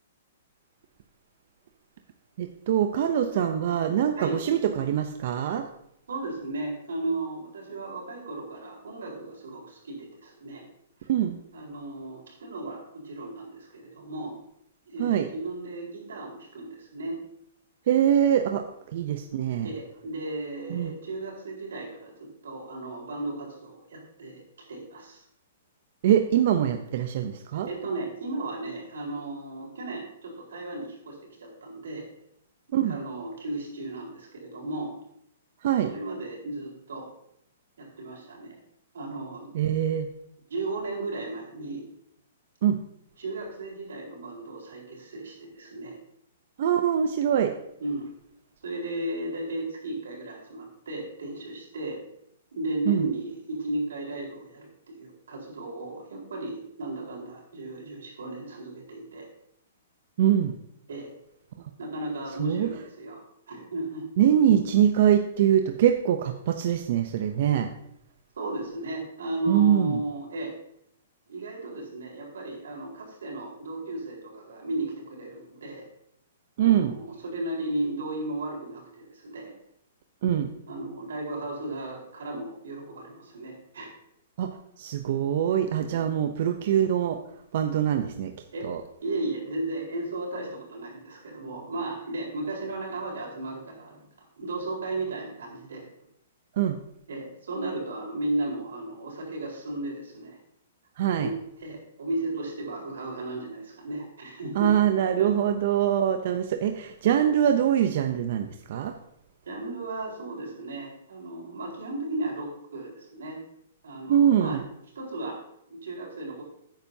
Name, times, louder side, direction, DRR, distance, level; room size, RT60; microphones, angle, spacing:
voice 1, 2.4-5.6 11.1-11.4 15.0-15.3 17.9-18.6 18.9-19.7 20.7-20.9 26.0-27.7 32.7-33.0 35.6-35.9 39.5-40.1 42.6-42.8 46.6-47.5 52.9-53.1 60.2-60.5 62.4-62.7 64.2-67.7 69.5-70.0 76.6-77.0 80.2-80.5 84.4-84.5 84.8-87.2 87.5-88.3 88.6-88.8 96.6-96.8 101.0-101.3 104.6-108.9 114.1-114.6, right 10 dB, 45° right, 6 dB, 0.6 m, -23 dB
voice 2, 6.1-10.6 11.5-14.3 14.9-17.2 19.6-22.1 22.4-24.4 24.7-25.2 27.7-32.1 32.8-34.9 35.8-37.1 37.8-38.6 38.9-39.5 40.5-41.8 43.2-46.0 47.8-48.1 48.6-52.0 52.5-59.3 60.9-61.1 61.8-64.0 68.4-70.5 71.3-75.9 76.6-79.5 80.7-83.9 85.9-86.1 88.5-88.7 89.0-94.0 94.4-95.9 97.1-100.4 101.2-101.3 101.6-104.7 105.2-105.3 109.4-113.4 113.8-114.6 114.9-115.4 115.7-116.4, right 2 dB, 90° right, -1 dB, 4.2 m, -35 dB
12.5 x 9.0 x 2.7 m, 0.74 s
hypercardioid pair, 165°, 0 cm